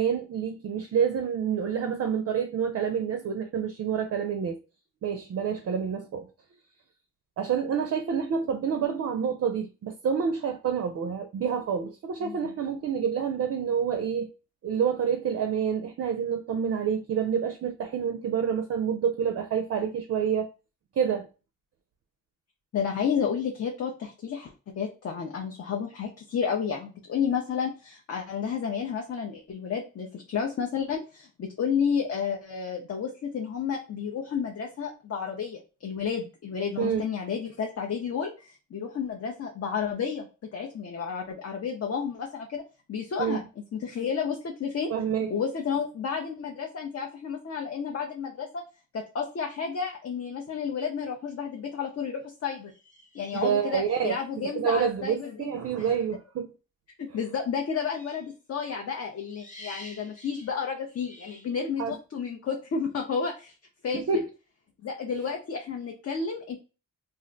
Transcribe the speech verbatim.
ليكي، مش لازم نقول لها مثلا من طريقه ان هو كلام الناس وان احنا ماشيين ورا كلام الناس. ماشي، بلاش كلام الناس خالص، عشان انا شايفه ان احنا اتربينا برضو على النقطه دي، بس هما مش هيقتنعوا بيها بيها خالص. فانا شايفه ان احنا ممكن نجيب لها من باب ان هو ايه اللي هو طريقه الامان، احنا عايزين نطمن عليكي، ما بنبقاش مرتاحين وانت بره مثلا مده طويله، ابقى خايفه عليكي شويه كده. ده انا عايزه اقول لك، هي بتقعد تحكي لي حاجات عن عن صحابهم، حاجات كتير قوي. يعني بتقولي مثلا عندها زمايلها مثلا الولاد في الكلاس مثلا، بتقولي آه، ده وصلت ان هم بيروحوا المدرسه بعربيه. الولاد الولاد اللي هم في امم تانية اعدادي وثالثه اعدادي دول بيروحوا المدرسه بعربيه بتاعتهم، يعني عرب- عربيه باباهم مثلا او كده بيسوقها. امم انت متخيله وصلت لفين؟ فاهمك. ووصلت ان هو بعد المدرسه، انت عارفه احنا مثلا على ان بعد المدرسه كانت اصيع حاجه ان مثلا الولاد ما يروحوش بعد البيت على طول، يروحوا السايبر، يعني ده يقعدوا كده ياه، يلعبوا ده جيمز كده على ولد السايبر دي. بصي مفيش زيه. بالظبط، ده كده بقى الولد الصايع بقى، اللي يعني ده مفيش بقى رجا فيه، يعني بنرمي حصل. طوبته من كتر ما هو فاشل. لا دلوقتي احنا بنتكلم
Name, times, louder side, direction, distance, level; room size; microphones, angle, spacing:
voice 1, 0.0-4.6 5.0-6.3 7.4-14.3 14.6-20.5 21.0-21.2 36.8-37.0 43.2-43.4 44.9-45.3 53.3-56.5 61.8-61.9 64.1-64.3, right 7 dB, 45° right, 0.4 m, -28 dB
voice 2, 22.7-42.6 42.9-44.9 45.3-48.6 48.9-52.7 53.1-55.5 55.8-55.9 57.0-63.5 63.8-64.2 64.8-66.6, left 6 dB, 45° left, 0.5 m, -31 dB
sound 1, 51.2-51.5 52.6-54.1 57.8-58.3 59.1-61.6, left 1 dB, 20° left, 0.8 m, -49 dB
2.5 x 2.1 x 3.7 m
cardioid pair, 70°, 34 cm